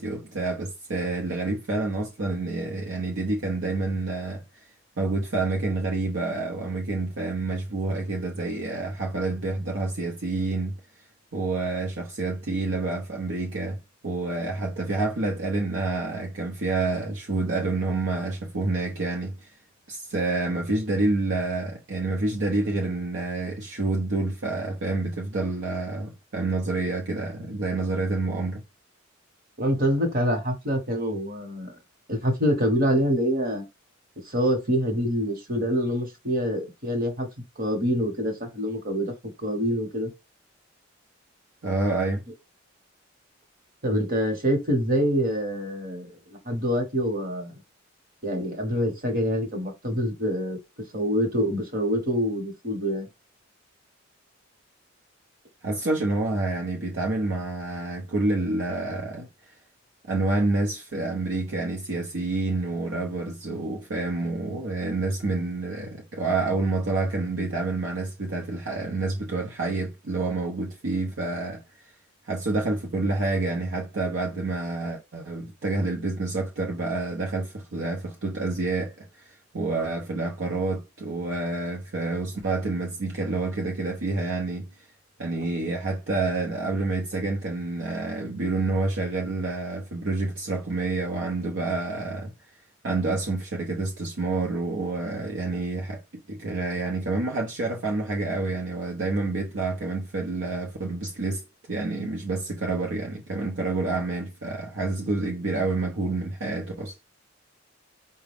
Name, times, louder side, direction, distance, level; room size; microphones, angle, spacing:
voice 1, 0.0-4.4 5.0-10.8 11.3-13.8 14.0-19.5 19.9-28.6 41.6-42.2 55.6-59.3 60.1-71.6 72.3-84.7 85.2-92.3 92.8-96.0 96.3-107.0, right 3 dB, 65° right, 0.8 m, -28 dB
voice 2, 29.6-31.7 32.1-33.6 34.3-37.3 37.6-39.1 39.4-40.1 43.8-46.2 46.4-47.5 48.2-50.6 50.9-53.0, equal, 45° right, 1.2 m, -25 dB
4.9 x 2.2 x 3.5 m
head